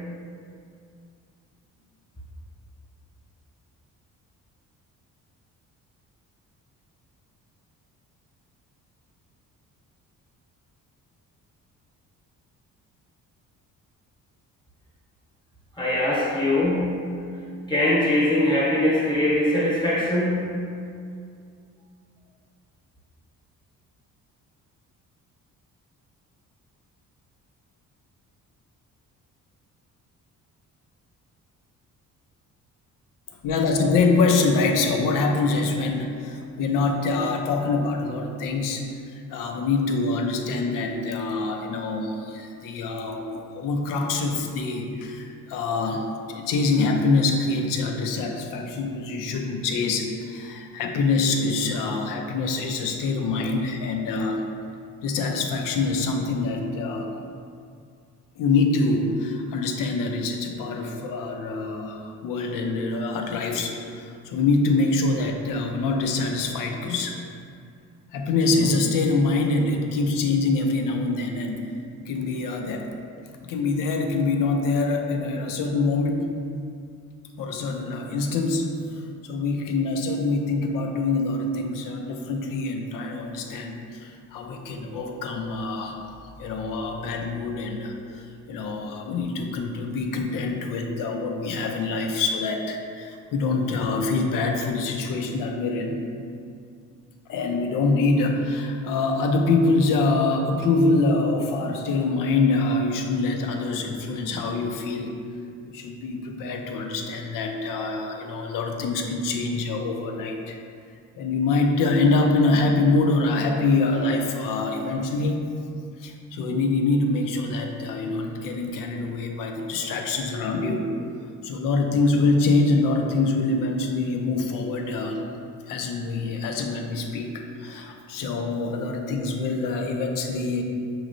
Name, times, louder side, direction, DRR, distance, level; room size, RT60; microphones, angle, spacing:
voice 1, 15.7-17.0 17.7-20.5, left 1 dB, 15° left, -7 dB, 1.0 m, -22 dB
voice 2, 33.4-38.9 39.3-54.4 55.0-57.1 58.4-67.2 68.1-71.7 72.1-72.9 73.4-76.2 77.4-78.7 79.2-86.0 86.4-96.0 97.3-105.1 105.6-110.6 111.2-115.4 116.0-120.9 121.4-125.2 125.7-130.6, left 3 dB, 80° left, 3 dB, 0.6 m, -25 dB
6.4 x 3.1 x 2.5 m, 2.3 s
cardioid pair, 160°, 32 cm